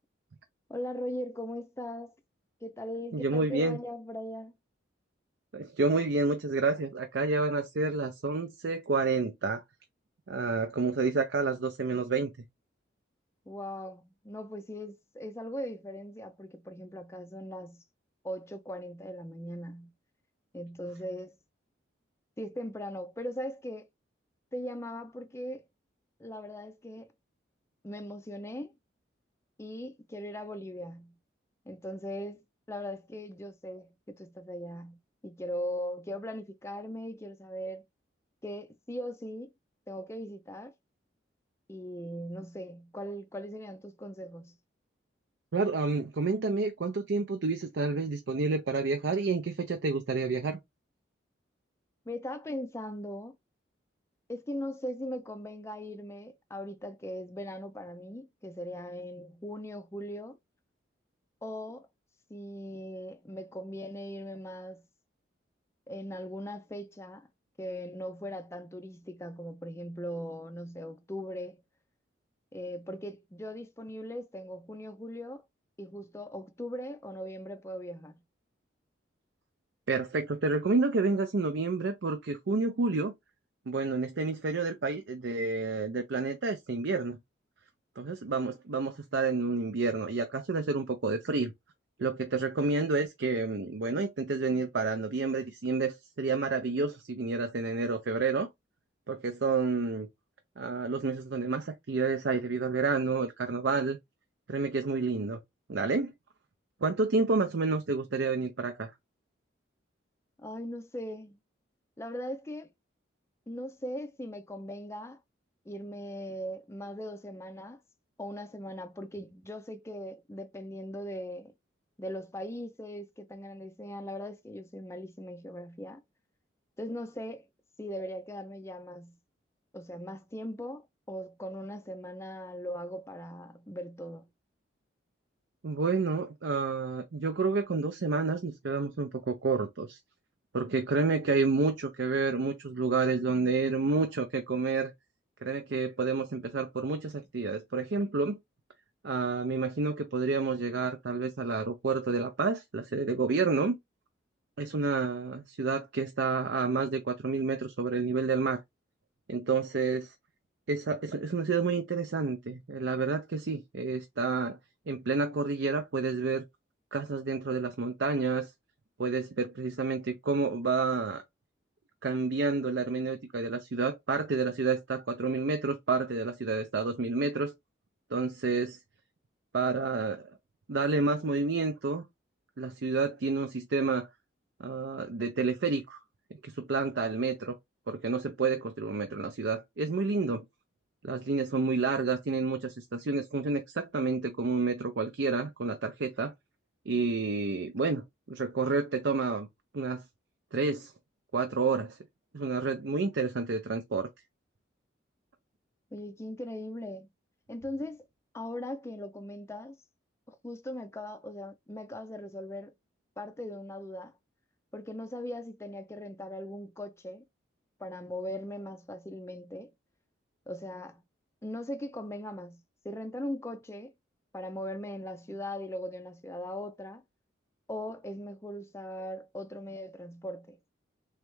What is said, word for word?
Hola Roger, ¿cómo estás? ¿Qué tal, qué Yo tal muy te bien, vaya por allá? yo muy bien, muchas gracias. Acá ya van a ser las once cuarenta, ah, como se dice acá, las doce menos veinte. Wow, no, pues sí, es, es algo de diferencia, porque por ejemplo acá son las ocho cuarenta de la mañana, entonces sí es temprano, pero sabes que te llamaba porque la verdad es que me emocioné y quiero ir a Bolivia. Entonces, la verdad es que yo sé que tú estás allá y quiero, quiero planificarme y quiero saber que sí o sí tengo que visitar y no sé, ¿cuál, cuáles serían tus consejos? Claro, am, coméntame cuánto tiempo tuvieses tal vez disponible para viajar y en qué fecha te gustaría viajar. Me estaba pensando, es que no sé si me convenga irme ahorita que es verano para mí, que sería en junio, julio, o si me conviene irme más en alguna fecha que no fuera tan turística como por ejemplo, no sé, octubre, eh, porque yo disponibles tengo junio, julio y justo octubre o noviembre puedo viajar. Perfecto, te recomiendo que vengas en noviembre porque junio, julio, bueno, en este hemisferio del país, de- del planeta es invierno. Entonces vamos, vamos a estar en un invierno y acá suele hacer un poco de frío. Lo que te recomiendo es que, mm, bueno, intentes venir para noviembre, diciembre. Sería maravilloso si vinieras en enero o febrero, porque son ah, los meses donde más actividades hay debido al verano, el carnaval. Créeme que es muy lindo. ¿Dale? ¿Cuánto tiempo más o menos te gustaría venir para acá? Ay, no sé. La verdad es que no sé si me convenga irme más de dos semanas o una semana, porque yo sé que dependiendo de, de los países, qué tan grandes sean, la verdad es que yo soy malísima en geografía. Entonces no sé si debería quedarme ya más, o sea, más tiempo o con una semana lo hago para ver todo. Bueno, ah, yo creo que con dos semanas nos quedamos un poco cortos, porque créeme que hay mucho que ver, muchos lugares donde ir, mucho que comer. Créeme que podemos empezar por muchas actividades. Por ejemplo, ah, me imagino que podríamos llegar tal vez al aeropuerto de La Paz, la sede de gobierno. Es una ciudad que está a más de cuatro mil metros sobre el nivel del mar. Entonces, esa, es, es una ciudad muy interesante. Eh, La verdad que sí, eh, está en plena cordillera, puedes ver casas dentro de las montañas, puedes ver precisamente cómo va cambiando la hermenéutica de la ciudad. Parte de la ciudad está a cuatro mil metros, parte de la ciudad está a dos mil metros. Entonces, para darle más movimiento, la ciudad tiene un sistema ah, de teleférico eh, que suplanta al metro, porque no se puede construir un metro en la ciudad. Es muy lindo. Las líneas son muy largas, tienen muchas estaciones, funciona exactamente como un metro cualquiera con la tarjeta. Y bueno, recorrer te toma unas tres, cuatro horas. Es una red muy interesante de transporte. Oye, qué increíble. Entonces, ahora que lo comentas, justo me acaba, o sea, me acabas de resolver parte de una duda, porque no sabía si tenía que rentar algún coche para moverme más fácilmente. O sea, no sé qué convenga más, si rentar un coche para moverme en la ciudad y luego de una ciudad a otra, o es mejor usar otro medio de transporte.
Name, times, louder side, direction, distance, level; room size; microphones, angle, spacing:
voice 1, 0.7-2.1 2.6-4.5 13.5-17.8 18.2-19.9 20.5-21.4 22.4-23.9 24.5-25.6 26.2-27.1 27.8-28.7 29.6-31.2 31.7-37.8 38.4-39.5 39.9-40.7 41.7-44.6 52.1-53.3 54.3-60.4 61.4-61.9 62.3-64.8 65.9-67.3 67.6-71.6 72.5-75.4 75.8-78.2 110.4-111.4 112.0-112.7 113.5-115.2 115.7-117.8 118.2-121.5 122.0-126.0 126.8-127.5 127.8-129.2 129.7-134.3 205.9-207.1 207.5-208.0 208.3-209.8 210.3-212.7 213.2-214.1 214.7-217.2 217.8-219.7 220.5-221.0 221.4-223.9 224.3-227.0 227.7-230.6, equal, 15° left, 0.4 m, -39 dB
voice 2, 3.1-3.8 5.5-9.6 10.3-12.3 45.5-50.6 79.9-83.1 83.7-87.2 88.0-91.5 92.0-98.5 99.1-100.1 100.6-104.0 104.5-105.4 105.7-106.1 106.8-108.9 135.6-140.0 140.5-144.9 145.4-148.4 149.0-153.7 154.6-158.6 159.3-160.1 160.7-164.6 164.9-166.5 166.9-168.5 169.0-171.2 172.0-177.5 178.1-178.8 179.5-180.2 180.7-182.0 182.6-184.1 184.6-186.0 186.4-187.6 187.9-190.4 191.0-196.3 196.9-199.5 199.7-200.0 200.5-200.9 201.3-202.0 202.3-204.1, right 4 dB, 65° right, 0.5 m, -29 dB
3.5 x 3.2 x 3.1 m
head